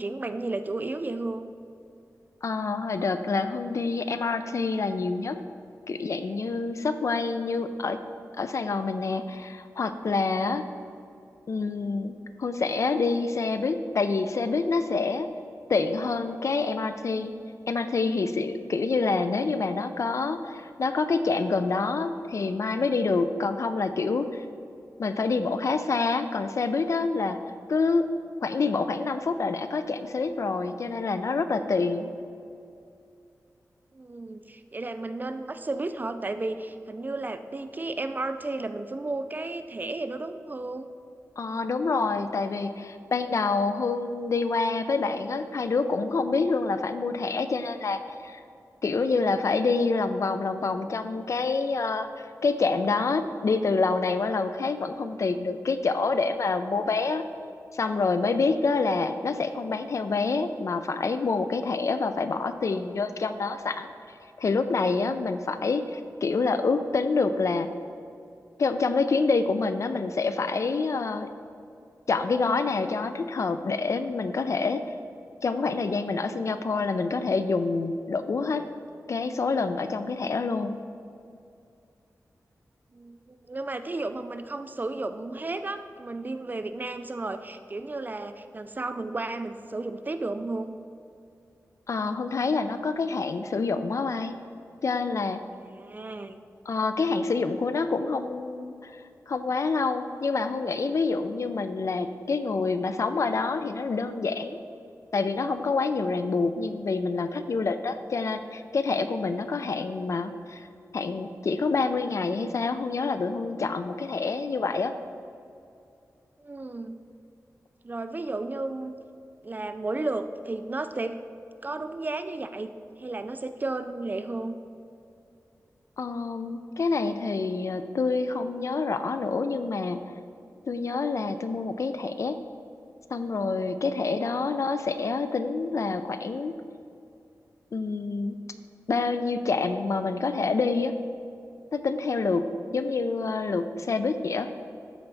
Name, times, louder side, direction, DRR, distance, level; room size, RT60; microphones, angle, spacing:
voice 1, 0.0-1.5 33.9-40.9 82.9-90.7 95.6-96.4 116.4-117.0 117.8-118.9 119.4-121.2 121.6-122.7 123.0-124.6 142.6-142.8, right 2 dB, 30° right, 9 dB, 0.4 m, -33 dB
voice 2, 2.4-5.4 5.9-8.0 8.4-10.6 11.5-15.3 15.7-17.3 17.7-24.4 25.0-27.4 27.7-28.1 28.4-32.1 41.4-48.4 48.8-57.2 57.7-63.9 64.4-67.7 68.6-71.3 72.1-74.8 75.4-78.6 79.1-80.8 91.9-94.3 94.8-95.4 96.7-99.0 99.3-104.6 105.1-110.7 110.9-114.9 126.0-130.0 130.7-132.4 133.1-136.5 137.7-138.4 138.9-140.9 141.7-142.5 142.7-144.5, left 4 dB, 55° left, 10 dB, 0.4 m, -27 dB
12.5 x 4.5 x 4.0 m, 2.5 s
wide cardioid pair, 90°, 6 cm